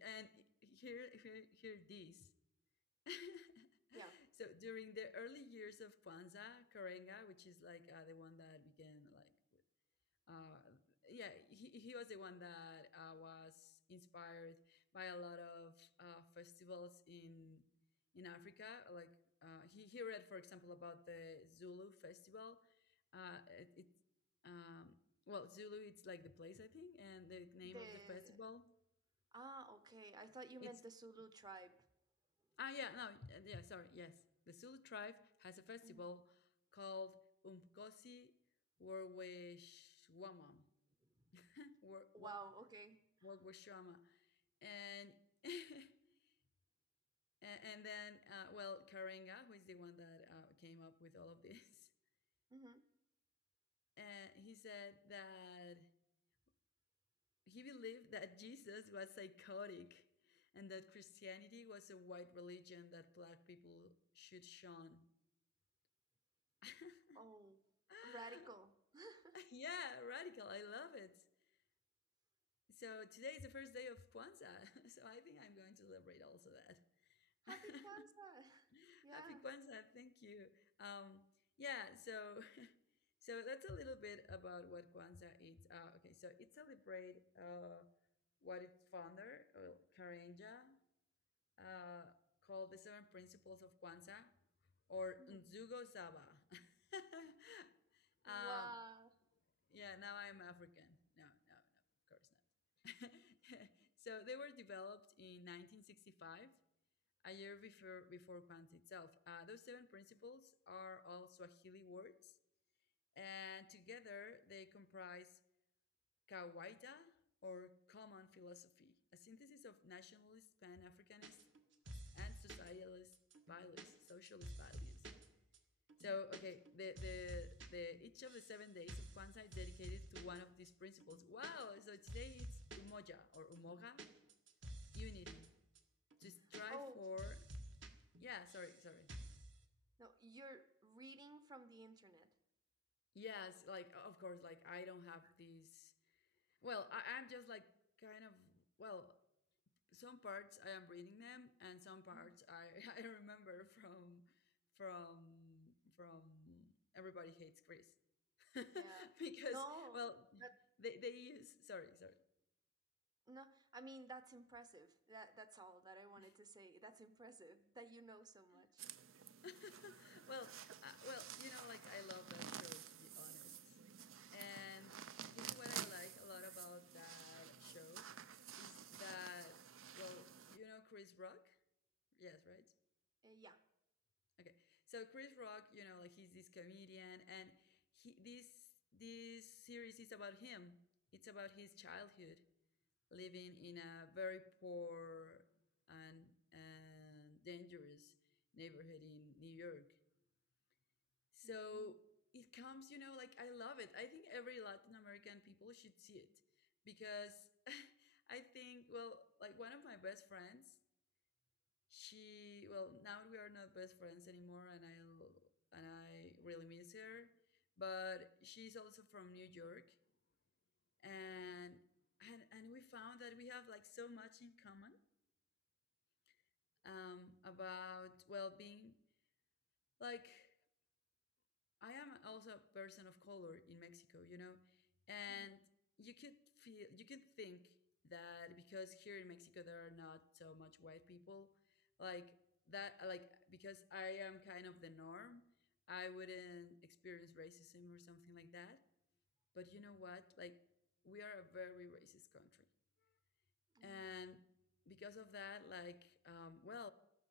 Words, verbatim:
And here, here, here, this. Yeah. So during the early years of Kwanzaa, Karenga, which is like uh, the one that began like, uh, yeah, he, he was the one that uh, was inspired by a lot of uh, festivals in in Africa. Like uh, he, he read, for example, about the Zulu festival. Uh, it, it um, well, Zulu, it's like the place, I think, and the name of the The festival. ah, okay. I thought you meant It's the Zulu tribe. ah yeah no uh, yeah sorry yes the Zulu tribe has a Mhm. festival called Umkosi Werweshwama. Wer- Wa- Wow, okay. Werweshwama, and and, and then uh, well, Karenga, who is the one that uh, came up with all of this, Mm-hmm. and he said that he believed that Jesus was psychotic and that Christianity was a white religion that black people should shun. Oh, radical. Yeah, radical. I love it. So today is the first day of Kwanzaa. So I think I'm going to celebrate also that. Happy Kwanzaa. Happy Yeah. Kwanzaa. Thank you. Um, yeah, so so that's a little bit about what Kwanzaa is. Uh, okay, so it celebrates uh, what its founder, uh, Karenja, uh, called the seven principles of Kwanzaa, or Mhm. Nzugo Saba. um, Wow. yeah, now I'm African. No, no, no, of course not. So they were developed in nineteen sixty-five, a year before before Kwanzaa itself. Uh, those seven principles are all Swahili words, and together they comprise Kawaida, or common philosophy, a synthesis of nationalist, Pan Africanist, and socialist values, socialist values. So, okay, the, the, the each of the seven days of Kwanzaa is dedicated to one of these principles. Wow! So today it's Umoja or Umoja, unity, to strive Oh, for. Yeah, sorry, sorry. no, you're reading from the internet. Yes, like of course, like I don't have these. Well, I, I'm just like kind of well. Some parts I am reading them, and some parts I I remember from from from Everybody Hates Chris. Yeah. Because No, well, that they they use sorry sorry. no, I mean that's impressive. That that's all that I wanted to say. That's impressive that you know so much. Well, uh, well, you know, like I love that show, to be honest. And you know what I like a lot about that show is that, well, you know Chris Rock. Yes, right. Uh, yeah. Okay, so Chris Rock, you know, like he's this comedian, and he this this series is about him. It's about his childhood, living in a very poor and and dangerous neighborhood in New York. So it comes, you know, like I love it. I think every Latin American people should see it because I think, well, like one of my best friends, she, well, now we are not best friends anymore, and I and I really miss her. But she's also from New York, and and and we found that we have like so much in common um, about well being like I am also a person of color in Mexico, you know, Mhm. and you could feel, you could think that because here in Mexico there are not so much white people, like that, like because I am kind of the norm, I wouldn't experience racism or something like that. But you know what? Like we are a very racist country, Mm. and because of that, like, um, well.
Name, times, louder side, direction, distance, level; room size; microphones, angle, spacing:
voice 1, 0.0-2.3 3.1-9.6 10.3-17.7 18.1-19.1 19.4-22.7 23.1-23.9 24.4-25.0 25.3-28.8 30.6-30.7 32.6-34.2 34.5-36.3 36.7-38.4 38.8-40.7 41.3-42.3 43.2-44.2 44.6-45.9 47.4-51.8 54.0-55.9 57.5-65.1 66.6-67.2 67.9-68.5 69.3-71.2 72.8-76.8 77.5-78.0 78.7-81.3 81.6-82.7 83.2-87.9 88.4-90.8 91.6-92.1 92.4-94.3 94.9-98.7 99.7-101.6 102.1-102.2 102.8-106.6 107.2-112.3 113.2-115.4 116.3-117.1 117.4-121.4 122.1-123.1 123.5-125.0 126.0-132.5 132.8-134.1 134.9-135.5 136.2-137.4 138.2-139.1 143.1-145.9 146.6-149.2 149.9-154.4 154.8-157.9 158.4-159.6 159.9-160.5 160.8-162.2 166.2-166.3 168.5-168.7 169.4-173.7 174.3-175.0 175.3-178.1 178.6-179.6 180.0-181.6 182.2-182.7 184.4-188.5 188.9-190.8 191.1-192.4 193.1-195.4 195.9-198.1 198.5-199.9 201.4-202.0 202.3-206.3 206.8-210.7 211.9-217.4 217.8-220.0 221.0-221.8 222.2-225.0 226.8-229.0 230.0-230.5 231.8-234.7 235.1-235.7 236.0-237.7 238.0-241.5 242.0-242.3 242.7-245.5 245.9-248.8 249.5-250.6 251.0-252.7 253.8-254.4 254.9-256.9, left 5 dB, 55° left, 0.6 m, -52 dB
voice 2, 27.6-28.4 29.3-31.9 35.8-36.1 41.3-41.4 42.1-43.3 52.5-52.9 67.1-67.6 68.0-69.4 77.4-78.7 79.0-79.5 95.2-95.4 98.3-99.1 126.0-126.2 136.7-137.0 140.0-142.3 152.1-152.4 158.7-159.0 159.5-160.1 160.4-160.5 163.3-168.9 183.2-183.6 201.4-201.9 235.3-235.5 253.7-254.2, right 2 dB, 20° right, 0.6 m, -55 dB
sound 1, 121.2-121.6 121.9-122.7 123.1-125.2 125.5-125.6 125.9-126.4 126.7-127.7 127.9-128.6 128.9-129.2 129.5-130.4 130.7-130.8 131.0-131.8 132.1-132.9 133.3-135.5 135.8-135.9 136.1-136.9 137.2-137.9 138.1-138.8 139.1-139.4, right 1 dB, 70° right, 1.6 m, -51 dB
sound 2, 168.8-180.6, right 9 dB, 90° right, 0.6 m, -53 dB
18.5 x 13.5 x 5.5 m
head